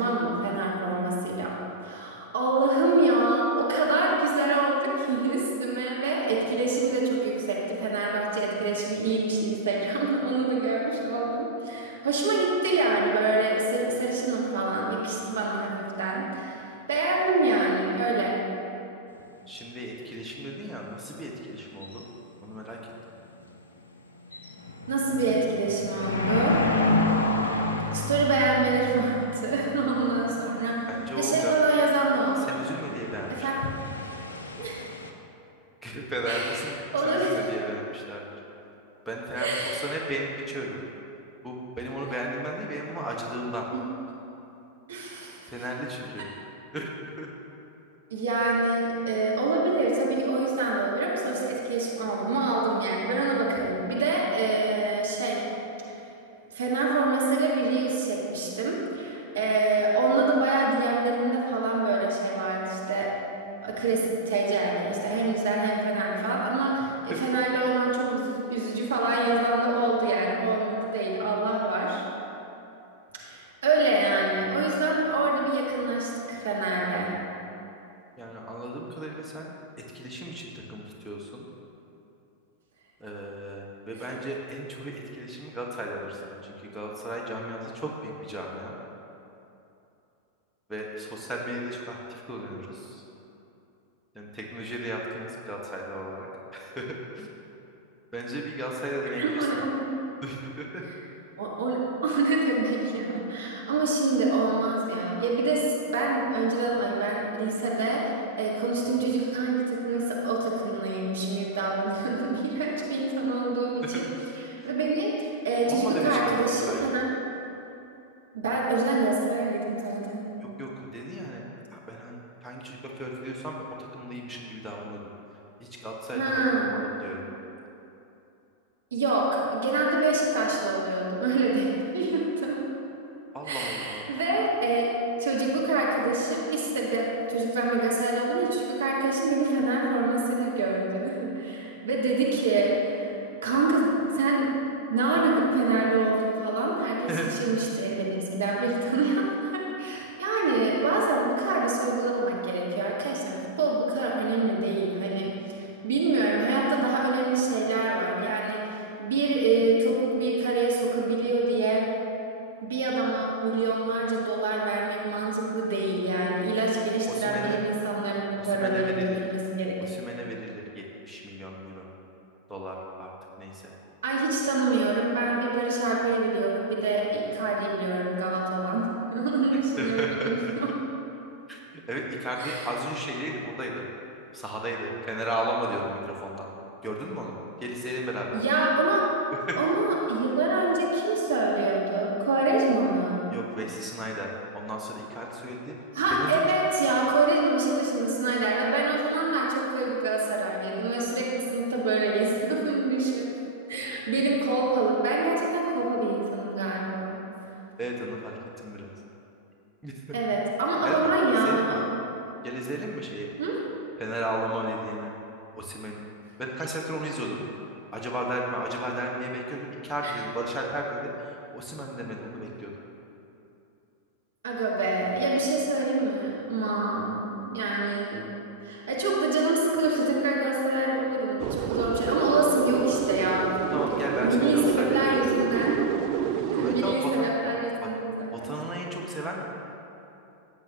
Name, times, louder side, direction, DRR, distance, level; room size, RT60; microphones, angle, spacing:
voice 1, 0.0-1.5 1.8-18.4 24.9-26.6 27.9-30.9 31.2-32.5 33.3-33.6 34.6-34.9 36.3-36.6 36.9-37.5 39.4-39.8 43.7-43.8 44.9-45.5 48.1-55.4 56.5-63.1 63.6-72.0 73.2-77.1 99.2-99.9 101.4-105.6 105.9-114.0 114.4-117.0 118.3-120.3 126.1-126.9 128.9-132.6 133.5-134.9 135.2-143.1 143.4-143.9 144.1-144.5 144.9-147.1 147.4-161.9 162.6-169.8 174.0-180.7 182.4-182.7 188.3-189.0 189.6-193.3 195.9-203.3 203.7-207.2 210.1-211.9 213.4-213.5 220.0-220.1 224.4-227.2 227.5-228.2 228.6-233.8 234.2-235.8 236.5-238.5, right 3 dB, 65° right, -3 dB, 1.8 m, -26 dB
sound 1, 19.2-19.3 19.6-19.7 21.8-22.2 22.5-22.6 23.1-23.4 23.9-24.0 24.3-35.1, left 2 dB, 75° left, 0.7 m, -31 dB
voice 2, 19.5-22.1 22.4-22.8 30.9-31.6 32.4-33.7 35.8-38.4 39.0-40.8 41.4-43.7 45.5-46.3 46.7-46.9 47.2-47.3 67.1-67.2 78.2-81.5 83.0-88.7 90.7-93.0 94.1-96.3 96.5-96.9 97.1-97.3 98.1-99.5 100.2-100.8 113.8-114.1 114.6-114.7 115.7-116.4 116.7-117.0 120.4-121.4 121.7-126.5 127.0-127.2 133.3-134.1 147.1-147.7 167.1-167.7 168.4-169.2 169.8-171.9 172.5-173.1 173.4-173.7 179.8-180.5 181.5-181.6 181.9-183.8 184.3-186.5 186.8-188.4 189.5-189.6 193.3-195.8 196.1-196.6 207.8-208.9 209.8-209.9 210.8-211.0 211.4-211.8 212.4-213.3 214.0-215.1 215.6-216.1 216.4-217.4 217.9-222.7 233.7-235.0 236.3-237.3 237.8-237.9 238.3-239.5, right 1 dB, ahead, -4 dB, 1.6 m, -35 dB
sound 2, 231.4-237.0, right 12 dB, 45° right, 0.3 m, -29 dB
14.0 x 8.8 x 3.1 m, 2.8 s
figure-of-eight pair, 90°, 0 cm